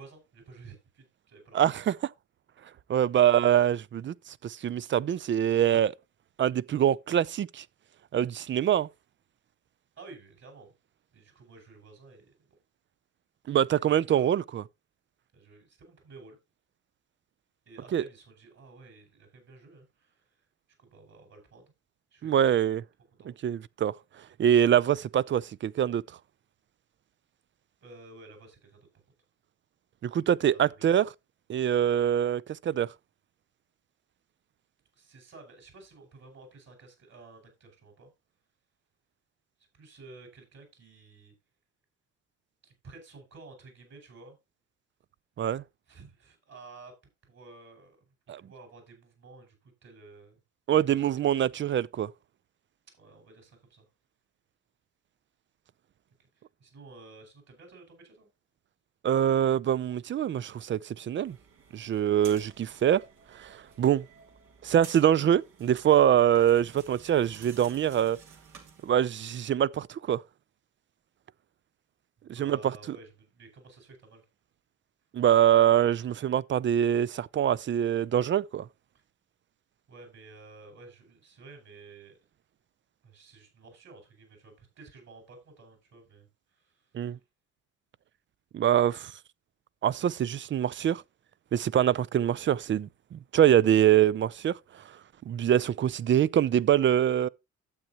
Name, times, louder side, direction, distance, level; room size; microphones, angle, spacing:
voice 1, 0.0-1.6 10.0-10.7 11.1-12.3 13.9-14.3 15.3-16.4 17.7-20.5 20.8-21.7 22.1-22.6 23.2-23.3 27.8-29.0 30.5-30.9 34.9-38.1 39.7-41.3 42.6-44.4 45.9-47.0 47.2-48.1 48.4-50.4 50.7-51.3 53.0-53.9 56.3-58.3 72.2-74.2 79.9-82.2 83.0-87.2, right 3 dB, 55° right, 5.6 m, -52 dB
voice 2, 1.5-1.9 2.9-5.9 6.4-7.6 8.1-8.9 13.5-14.6 17.9-18.0 22.2-22.8 23.4-23.9 24.4-26.0 30.0-31.0 31.5-32.9 45.4-45.6 48.3-48.4 50.7-52.1 59.0-61.4 61.7-63.0 63.4-64.0 64.6-68.2 68.8-70.2 72.4-72.6 75.1-78.7 86.9-87.2 88.5-89.1 89.8-91.0 91.5-94.6 95.3-97.3, right 10 dB, 40° right, 0.4 m, -24 dB
sound 1, 61.2-69.0, right 5 dB, 80° right, 2.5 m, -53 dB
12.0 x 8.0 x 2.9 m
cardioid pair, 90°, 30 cm